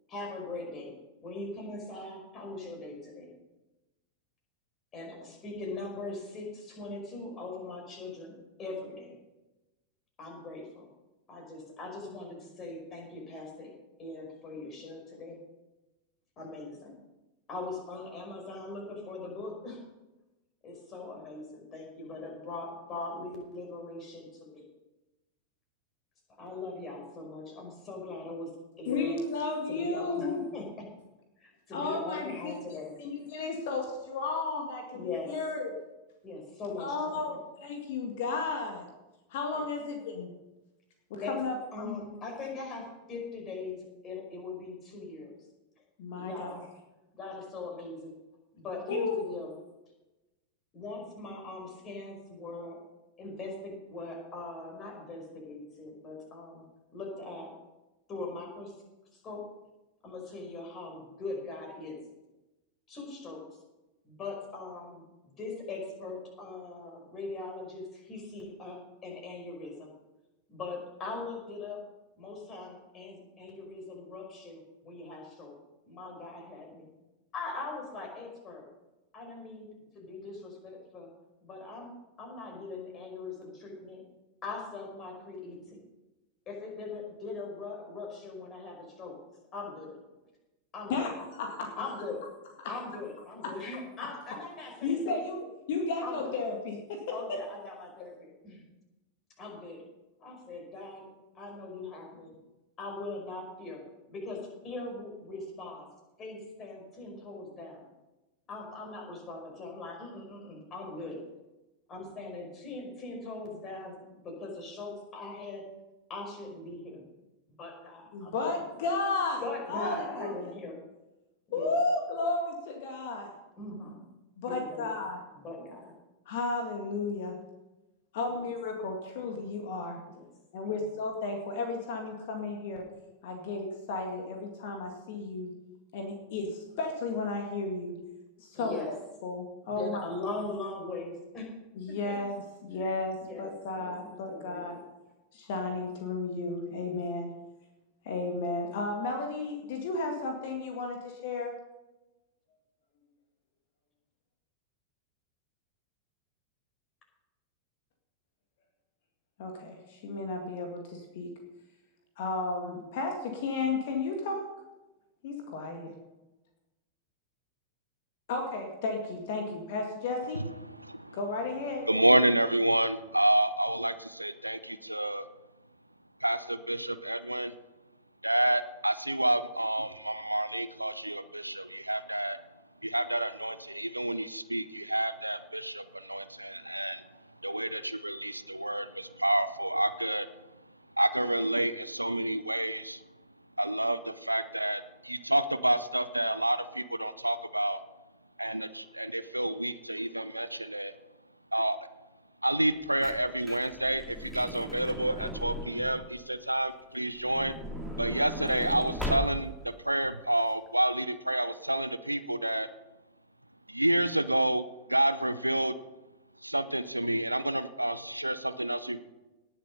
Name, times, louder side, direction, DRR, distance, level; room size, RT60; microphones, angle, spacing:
voice 1, 0.1-0.9 1.2-3.3 4.9-9.2 10.2-10.9 11.3-13.7 14.0-15.4 16.4-17.0 17.5-19.8 20.6-24.6 26.4-28.5 28.8-29.2 29.7-30.3 30.5-30.9 31.4-32.9 34.9-35.4 36.2-37.4 39.5-39.7 41.1-41.3 41.7-45.3 46.1-46.6 47.1-48.1 48.5-49.5 50.7-52.8 53.2-56.6 56.9-57.5 58.1-58.7 59.1-59.4 60.0-62.0 62.9-63.4 64.0-65.0 65.4-69.9 70.5-71.8 72.2-75.5 75.9-76.9 77.3-78.6 79.1-81.1 81.4-81.9 82.2-84.0 84.4-85.8 86.5-89.1 89.5-89.9 90.7-91.1 91.8-92.2 92.7-95.2 96.0-96.4 97.1-98.6 99.4-99.8 100.2-101.1 101.3-102.3 102.8-103.8 104.1-105.9 106.2-107.9 108.5-111.2 111.9-113.9 114.2-115.6 116.1-117.0 117.6-118.6 119.4-120.7 121.5-121.7 123.6-124.0 124.5-124.9 125.3-125.9 128.3-128.4 130.1-130.3 130.6-130.8 138.5-138.9 139.7-141.5 141.9-142.2 142.8-142.9 143.2-143.5 143.7-144.6 145.4-145.7, left 3 dB, 30° left, 0 dB, 5.6 m, -41 dB
voice 2, 28.9-30.5 31.7-35.8 36.8-37.3 37.6-38.9 39.3-40.3 41.1-41.6 41.8-42.0 46.0-46.6 48.9-49.2 90.9-91.1 91.4-91.8 92.6-92.7 93.4-93.5 94.8-97.2 118.1-119.4 119.7-120.4 121.5-123.3 124.4-125.2 126.3-127.4 128.1-130.0 130.5-132.8 133.2-135.5 135.9-138.0 138.4-138.8 139.2-140.0 141.8-144.8 145.3-147.3 148.1-151.5 159.4-161.3 162.2-164.5 165.2-165.9 168.3-170.5 171.1-171.9, left 3 dB, 55° left, 3 dB, 2.0 m, -33 dB
voice 3, 170.9-171.2 171.9-175.2 176.2-177.5 178.2-182.4 182.8-187.0 187.4-190.3 191.0-193.0 193.6-197.8 198.4-200.9 201.5-201.8 202.4-207.5 208.0-212.7 213.7-215.7 216.4-219.0, right 1 dB, 85° right, 14 dB, 0.6 m, -29 dB
Truck / Door, 202.6-206.1 207.2-209.7 210.4-210.5 210.7-210.8, equal, 5° left, 2.3 m, -38 dB
18.5 x 7.4 x 5.6 m, 1.0 s
figure-of-eight pair, 90°, 0 cm